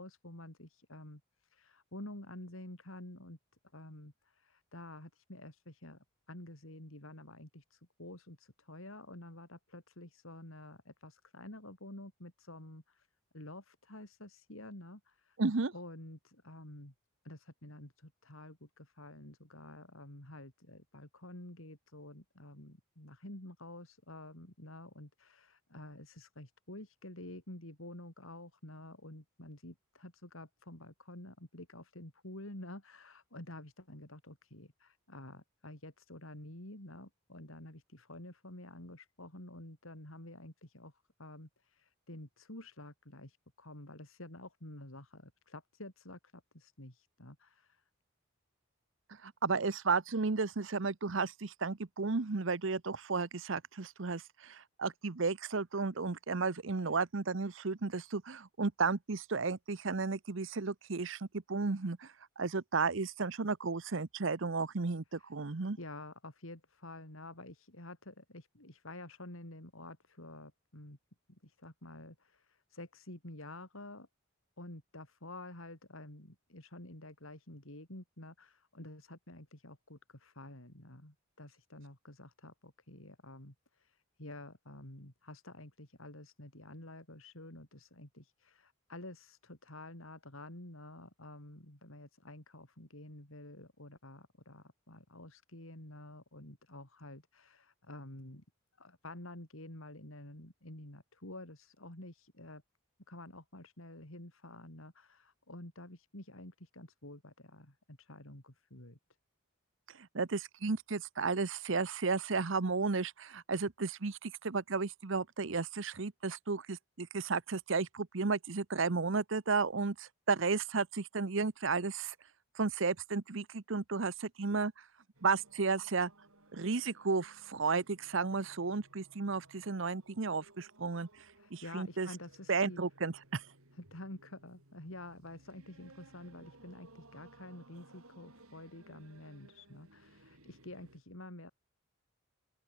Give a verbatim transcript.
wo man sich, ähm, Wohnungen ansehen kann und, ähm, da hatte ich mir erst welche angesehen, die waren aber eigentlich zu groß und zu teuer und dann war da plötzlich so 'ne etwas kleinere Wohnung mit so 'nem Loft, heißt das hier, ne? Mhm. Und, ähm, das hat mir dann total gut gefallen, sogar, ähm, halt, äh, Balkon geht so, ähm, nach hinten raus, ähm, ne, und, äh, es ist recht ruhig gelegen, die Wohnung auch, ne, und man sieht hat sogar vom Balkon 'n Blick auf den Pool, ne? Und da habe ich dann gedacht: „Okay, äh, äh, jetzt oder nie“, ne? Und dann habe ich die Freundin von mir angesprochen und dann haben wir eigentlich auch, ähm, den Zuschlag gleich bekommen, weil das ist ja dann auch 'ne Sache. Klappt's jetzt oder klappt es nicht, ne? Aber es war zumindestens einmal du hast dich dann gebunden, weil du ja doch vorher gesagt hast, du hast auch gewechselt und und einmal im Norden, dann im Süden, dass du und dann bist du eigentlich an eine gewisse Location gebunden. Also, da ist dann schon 'ne große Entscheidung auch im Hintergrund, ne? Ja, auf jeden Fall, ne? Aber ich hatte ich ich war ja schon in dem Ort für, hm, ich sage mal, sechs, sieben Jahre und davor halt, ähm, eh schon in der gleichen Gegend, ne? Und das hat mir eigentlich auch gut gefallen, ne? Dass ich dann auch gesagt habe: „Okay, ähm, hier, ähm, hast du eigentlich alles, ne? Die Anlage ist schön und ist eigentlich alles total nah dran, ne? Ähm, wenn man jetzt einkaufen gehen will oder oder mal ausgehen, ne? Und auch halt, ähm, äh, wandern gehen, mal in den in die Natur, das ist auch nicht äh, kann man auch mal schnell hinfahren, ne? Und da habe ich mich eigentlich ganz wohl bei der Entscheidung gefühlt. Ja, das klingt jetzt alles sehr, sehr, sehr harmonisch. Also, das Wichtigste war, glaube ich, überhaupt der erste Schritt, dass du ges gesagt hast: „Ja, ich probiere mal diese drei Monate da und der Rest hat sich dann irgendwie alles von selbst entwickelt“, und du hast halt immer warst sehr, sehr risikofreudig, sagen wir so, und bist immer auf diese neuen Dinge aufgesprungen. Ich Ja, finde ich das meine, das ist die beeindruckend. Danke. Ja, aber ist eigentlich interessant, weil ich bin eigentlich gar kein risikofreudiger Mensch, ne? Ich gehe eigentlich immer mehr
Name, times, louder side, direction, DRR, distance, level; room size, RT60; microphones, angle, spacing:
voice 1, 0.0-3.4 3.7-13.1 13.3-15.4 15.7-16.9 17.2-40.9 41.2-47.8 56.8-56.9 65.1-65.3 65.8-71.0 71.3-74.1 74.6-98.4 98.8-102.6 103.1-109.0 131.4-132.8 133.7-141.5, left 1 dB, 70° left, 4.7 m, -50 dB
voice 2, 15.4-15.7 49.2-65.8 110.0-122.1 122.5-124.7 125.2-126.1 126.5-131.2 131.5-132.1 132.5-133.4, right 4 dB, 60° right, 0.8 m, -33 dB
sound 1, 125.1-141.0, right 2 dB, 90° right, 7.8 m, -61 dB
open air
head